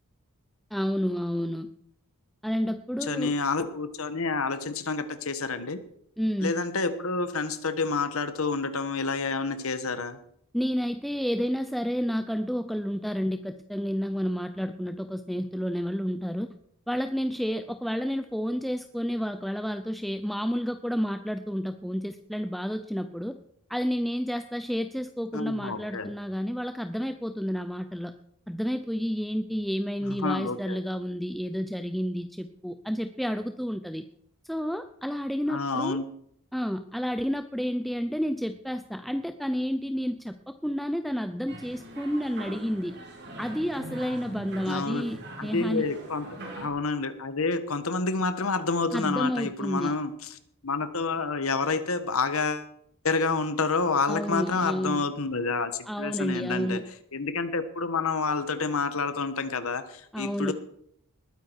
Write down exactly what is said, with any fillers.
అవును. అవును. అలాంటప్పుడు కూర్చొని ఆలో కూర్చొని ఆలోచించడం గట్టా చేసారండి? హ్మ్. లేదంటే ఎప్పుడు ఫ్రెండ్స్ తోటి మాట్లాడుతూ ఉండటం ఇలా ఏమన్నా చేసారా? నేనైతే ఏదైనా సరే నాకంటూ ఒకళ్ళుంటారండి ఖచ్చితంగా. ఇందాక మనం మాట్లాడుకున్నట్టు ఒక స్నేహితులు అనేవాళ్ళు ఉంటారు. వాళ్ళకి నేను షేర్ ఒకవేళ నేను ఫోను చేసుకొని ఒకవేళ వాళ్ళతో షే మామూలుగా కూడా మాట్లాడుతూ ఉంటా ఫోను చేసి ఇట్లాంటి బాధొచ్చినప్పుడు. అది నేనేం చేస్తా షేర్ చేసుకోకుండా ఆహా! ఓకే. మాట్లాడుతున్నా గానీ వాళ్ళకర్థమైపోతుంది నా మాటల్లో. అర్థమైపోయి ఏంటి? ఏమైంది? ఆహా! Voice okay. డల్‌గా ఉంది. ఏదో జరిగింది చెప్పు అని చెప్పి అడుగుతూ ఉంటది. సో, అలా ఆ! అడిగినప్పుడు అవును. ఆ! అలా అడిగినప్పుడేంటి అంటే నేను చెప్పేస్తా. అంటే తనేంటి నేను చెప్పకుండానే తను అర్థం చేసుకొని నన్నడిగింది. అది అసలైన బంధం. అది అవును. అది స్నేహానికి కొంత అవునండి. అదే కొంతమందికి మాత్రమే అర్థమవుతుందనమాట. ఇప్పుడు అర్థమవుతుంది. మనం మనతో ఎవరైతే బాగా దగ్గరగా ఉంటారో వాళ్ళకి అవును. మాత్రం అవును. అర్థమవుతుందది. ఆ సిట్యుయేషన్ అవునండి. ఏంటంటే. అవును. ఎందుకంటే ఎప్పుడు మనం వాళ్ళతోటే మాట్లాడుతూ ఉంటాం కదా! ఇప్పుడు అవును.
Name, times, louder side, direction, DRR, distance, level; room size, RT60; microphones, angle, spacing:
voice 1, 0.7-1.7 2.4-3.3 6.2-6.5 10.5-16.5 16.9-23.4 23.7-28.1 28.5-34.0 34.4-36.0 36.5-42.9 43.4-45.8 48.9-49.9 54.1-55.0 55.9-56.8 60.1-60.5, equal, ahead, 8 dB, 0.5 m, -30 dB
voice 2, 3.1-5.8 6.4-10.2 25.3-26.1 30.1-30.8 35.5-36.0 44.7-45.0 45.4-46.3 46.6-50.3 50.6-52.7 53.0-55.7 56.0-56.8 57.1-60.5, left 4 dB, 65° left, 10 dB, 1.3 m, -28 dB
sound 1, 41.5-46.7, right 1 dB, 50° right, 3.8 m, -42 dB
20.0 x 9.5 x 4.6 m, 0.70 s
head